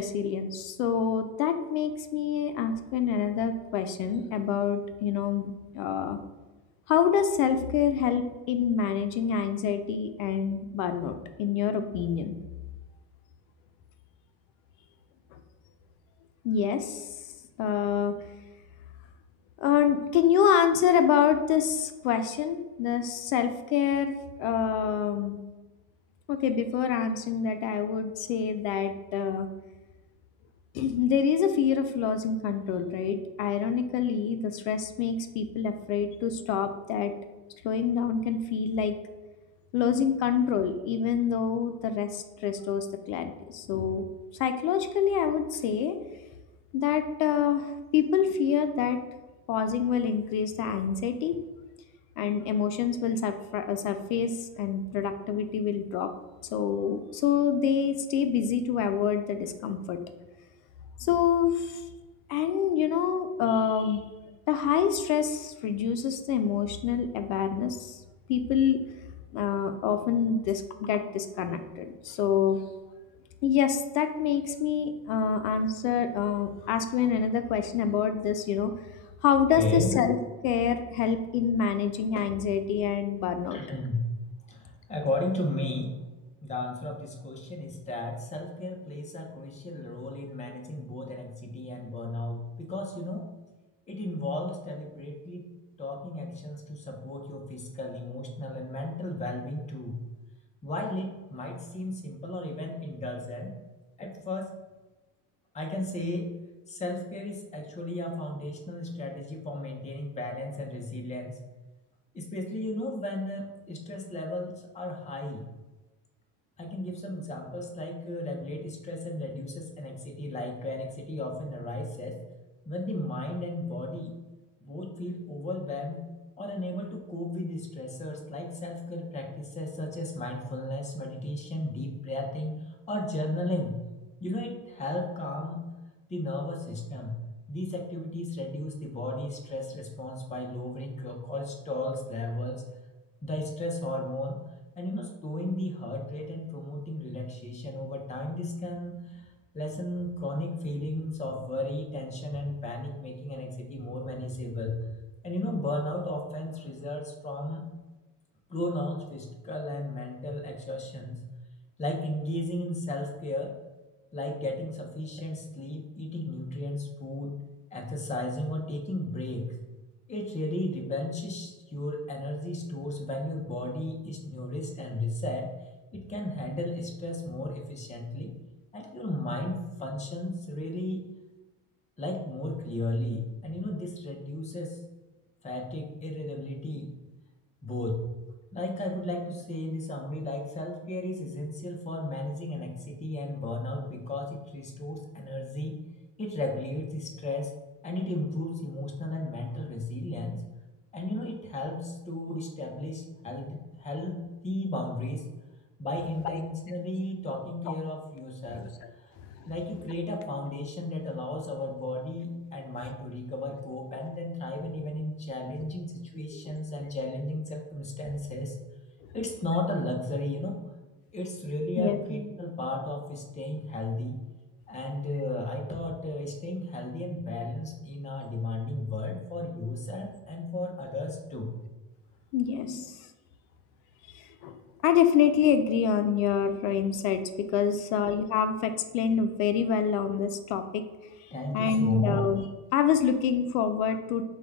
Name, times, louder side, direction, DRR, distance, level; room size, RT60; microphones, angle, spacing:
voice 1, 0.0-6.2 6.9-12.3 16.4-17.1 17.6-18.2 19.6-25.4 26.3-29.5 30.7-37.1 37.6-39.0 39.7-44.1 44.4-46.0 46.7-49.0 49.5-51.4 52.2-56.1 56.5-60.0 61.0-61.8 62.3-64.0 64.5-68.0 68.3-68.8 69.3-72.6 73.4-78.7 79.2-80.2 80.4-83.6 206.3-206.4 216.3-216.4 221.8-222.0 232.3-232.8 234.1-234.6 234.8-240.8 241.5-242.4 242.7-244.2, left 8 dB, 80° left, 9 dB, 0.5 m, -26 dB
voice 2, 79.6-80.0 83.5-84.0 84.5-86.0 86.4-93.3 93.9-95.5 95.8-100.0 100.6-103.5 104.0-104.5 105.5-106.3 106.7-111.4 112.1-115.4 116.6-122.1 122.7-124.1 124.6-126.1 126.4-133.8 134.2-135.6 136.1-137.1 137.5-142.6 143.2-144.4 144.8-154.7 155.2-157.7 158.5-161.2 161.8-163.5 164.1-167.4 167.7-169.5 170.1-175.5 175.9-178.3 178.7-181.0 182.0-184.8 185.4-186.9 187.6-188.0 188.5-195.8 196.2-197.5 197.8-200.4 200.9-205.3 205.8-208.7 209.0-209.2 209.5-218.5 219.1-220.6 221.1-224.2 224.7-231.5 232.7-232.8 241.3-242.2, left 1 dB, 15° left, 1 dB, 0.6 m, -34 dB
4.8 x 2.3 x 3.4 m, 1.1 s
supercardioid pair, 110°, 47 cm